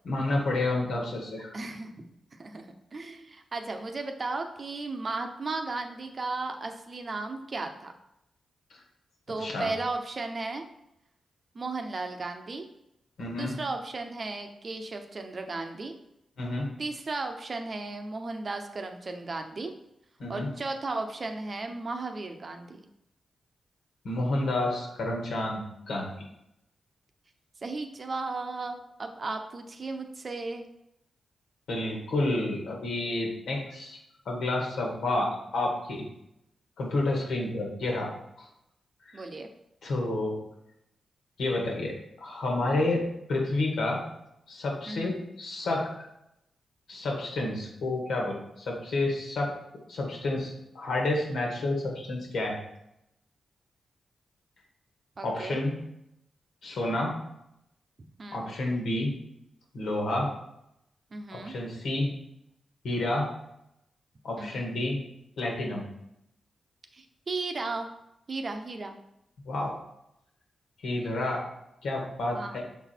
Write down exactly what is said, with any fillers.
मांगना पड़ेगा अमिताभ सर से। अच्छा, मुझे बताओ कि महात्मा गांधी का असली नाम क्या था। तो अच्छा। पहला ऑप्शन है मोहनलाल गांधी। हम्म। दूसरा ऑप्शन है केशव चंद्र गांधी। हम्म। तीसरा ऑप्शन है मोहनदास करमचंद गांधी। और हम्म। चौथा ऑप्शन है महावीर गांधी। मोहनदास करमचंद गांधी। सही जवाब। अब आप पूछिए मुझसे। बिल्कुल। अभी नेक्स्ट अगला सवाल आपके कंप्यूटर स्क्रीन पर ये रहा। बोलिए। तो ये बताइए, हमारे पृथ्वी का सबसे हम्म। सख्त सब्सटेंस को क्या बोलते हैं? सबसे सख्त सब्सटेंस, हार्डेस्ट नेचुरल सब्सटेंस क्या है? ओके। ऑप्शन: सोना। हम्म। ऑप्शन बी लोहा। हम्म। ऑप्शन सी हीरा। हम्म। Option D platinum. हीरा। हीरा हीरा। वाह, हीरा! क्या बात है! हाँ।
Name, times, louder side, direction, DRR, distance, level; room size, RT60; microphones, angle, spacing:
voice 1, 0.0-1.5 9.4-9.7 13.2-13.6 16.4-16.7 20.2-20.5 24.0-25.6 25.9-26.1 31.7-34.0 34.3-36.1 36.8-38.1 38.4-38.5 39.0-39.1 39.8-40.4 41.4-43.0 43.3-44.0 44.5-46.1 46.9-49.6 49.9-52.6 55.2-55.7 56.6-57.1 58.3-59.1 59.7-60.3 61.3-62.1 62.8-63.3 64.2-65.0 65.4-65.8 69.5-69.8 70.8-71.4 71.8-72.6, left 2 dB, 80° left, -1 dB, 1.8 m, -29 dB
voice 2, 1.5-2.0 2.4-7.9 9.3-10.7 11.5-12.7 13.4-16.0 16.8-19.7 20.3-22.8 27.6-30.7 39.1-39.5 44.9-45.2 55.2-55.6 58.2-58.5 61.1-61.5 64.4-64.7 66.9-67.9 68.3-69.0 72.3-72.6, right 3 dB, 45° right, 5 dB, 0.8 m, -35 dB
6.2 x 4.1 x 4.4 m, 0.82 s
cardioid pair, 75°, 0 cm